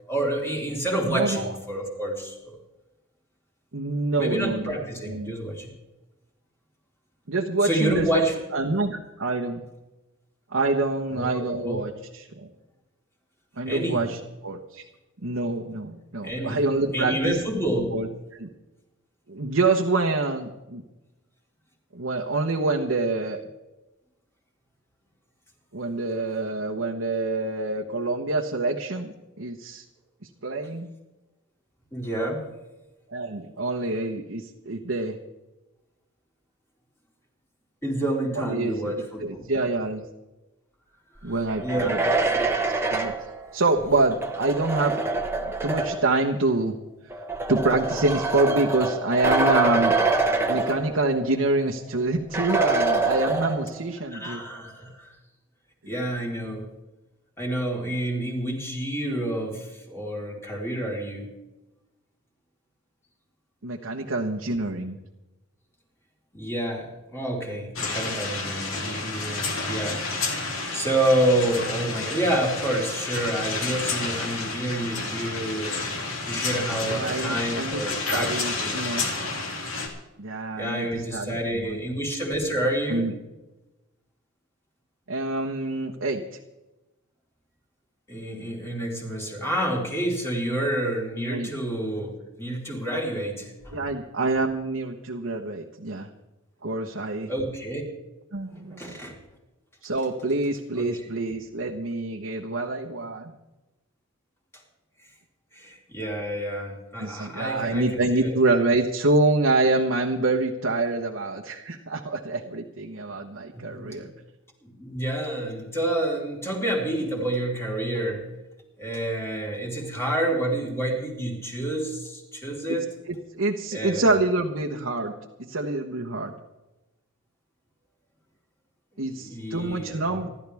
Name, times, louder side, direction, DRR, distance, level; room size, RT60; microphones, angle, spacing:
voice 1, 0.1-2.4 4.2-5.7 7.6-8.3 11.1-11.8 13.7-14.0 16.2-16.6 16.9-17.9 31.9-32.4 37.8-39.5 41.6-42.5 54.1-55.1 55.9-56.6 57.4-61.3 66.3-70.0 70.7-75.8 76.3-78.3 78.6-79.0 80.6-83.0 88.1-93.8 97.3-97.8 98.7-99.1 100.8-100.9 105.5-108.3 113.5-114.0 114.6-118.3 118.8-122.9 123.7-124.1 129.1-130.0, right 1 dB, 15° left, -2 dB, 4.1 m, -28 dB
voice 2, 1.1-1.5 3.7-4.8 5.1-5.3 7.3-8.1 8.5-9.6 10.5-12.5 13.6-14.8 15.2-17.4 17.9-18.5 19.3-20.8 21.9-23.4 25.7-29.8 30.2-30.9 33.1-35.2 38.4-40.1 41.2-42.0 42.7-43.1 43.5-45.0 45.4-46.8 47.5-49.9 50.5-54.4 63.6-65.0 69.8-70.0 76.9-77.8 78.1-79.2 80.2-81.8 82.9-83.1 85.1-86.4 91.3-91.5 93.7-96.1 96.6-97.3 98.3-99.0 99.8-103.3 107.0-114.1 122.7-122.8 123.1-125.1 125.4-126.3 129.0-130.3, right 2 dB, 70° right, 1 dB, 1.2 m, -26 dB
sound 1, 41.5-46.2 47.1-51.3 51.6-51.7 52.3-53.9, right 3 dB, 15° right, 1.4 m, -25 dB
sound 2, 67.8-79.9, left 3 dB, 85° left, 3.2 m, -30 dB
28.0 x 12.5 x 3.5 m, 1.0 s
head